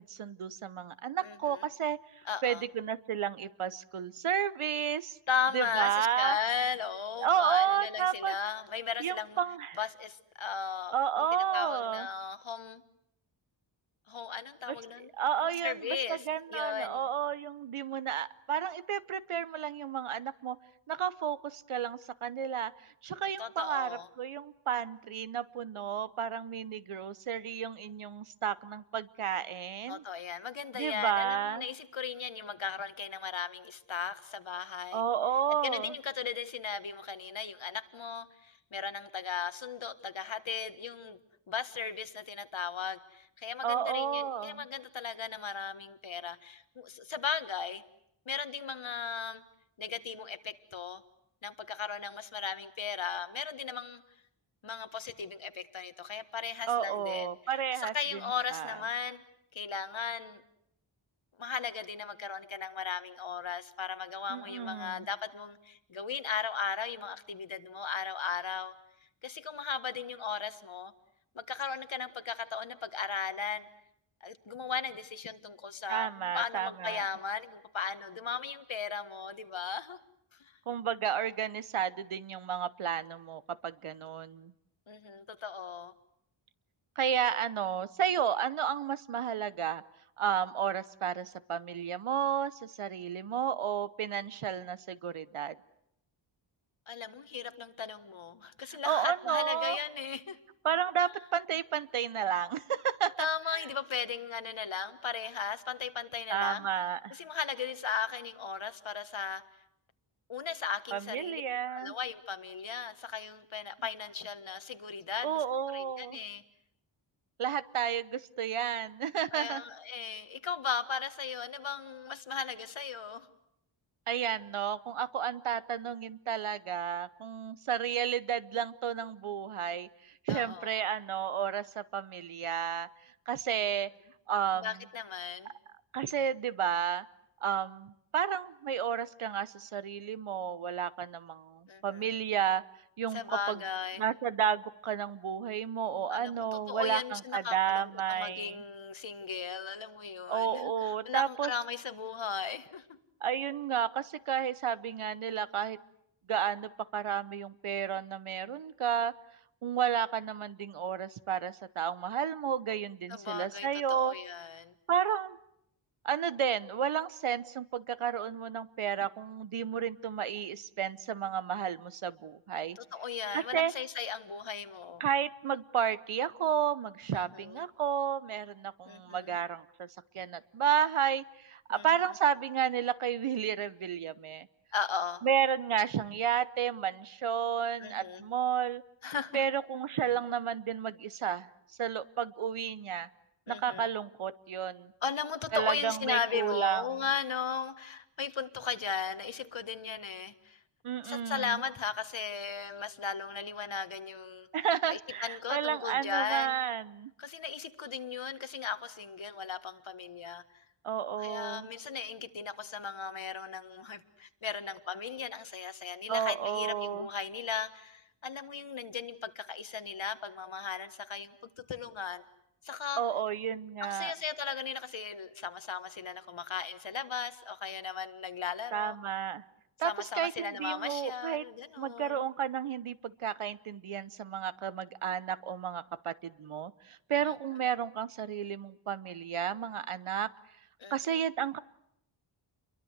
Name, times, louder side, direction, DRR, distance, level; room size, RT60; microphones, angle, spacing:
voice 1, 0.0-2.0 2.4-5.2 5.5-6.4 7.2-8.3 9.0-9.8 10.9-12.1 15.2-15.8 16.1-20.6 20.9-22.7 23.0-30.0 30.7-31.6 34.9-35.9 43.6-44.6 56.7-57.9 58.5-58.8 64.3-65.1 75.9-77.0 80.7-84.5 87.0-89.8 90.2-95.5 98.8-99.8 100.6-103.3 106.3-107.2 110.9-111.9 115.2-116.2 117.4-119.6 124.1-132.9 133.3-133.9 134.3-134.7 135.9-137.1 137.4-142.6 143.0-143.6 144.0-148.6 150.3-151.5 153.2-155.8 156.3-159.1 159.6-164.1 164.9-165.4 166.0-172.8 173.3-173.7 175.0-179.9 180.1-184.5 185.2-188.8 189.3-191.5 191.8-193.1 193.5-194.9 195.5-196.8 200.8-201.6 204.5-207.1 210.8-211.7 216.1-217.1 223.0-224.1 228.7-229.4 229.8-231.4 231.8-240.3 240.9-241.6, right 9 dB, 80° right, 16 dB, 1.0 m, -32 dB
voice 2, 1.2-1.7 2.2-2.6 5.3-9.4 9.8-12.8 14.1-15.1 15.4-17.0 23.4-24.1 29.9-35.0 35.5-41.2 41.5-47.8 48.2-49.4 49.8-51.0 51.4-54.0 54.6-57.3 57.7-59.2 59.5-60.4 61.4-68.7 69.2-70.9 71.3-73.7 74.2-80.0 80.4-80.5 84.9-85.9 96.9-100.4 101.0-101.2 103.2-106.7 107.1-109.4 110.3-111.4 111.7-115.4 115.7-116.4 119.3-123.3 130.3-130.7 134.5-135.5 141.7-142.1 143.1-144.0 146.1-153.0 163.1-164.7 172.7-175.0 177.1-177.6 178.8-179.4 181.7-181.9 184.7-185.2 187.8-188.2 189.0-189.4 193.5-193.9 195.0-200.6 201.0-204.5 204.9-206.6 207.2-210.6 211.2-221.4 221.7-222.2 222.6-223.0 223.8-229.0 229.8-232.2 237.2-237.3 240.8-241.2, left 6 dB, 70° left, 11 dB, 1.7 m, -37 dB
29.0 x 23.0 x 8.1 m, 0.75 s
wide cardioid pair, 105°, 49 cm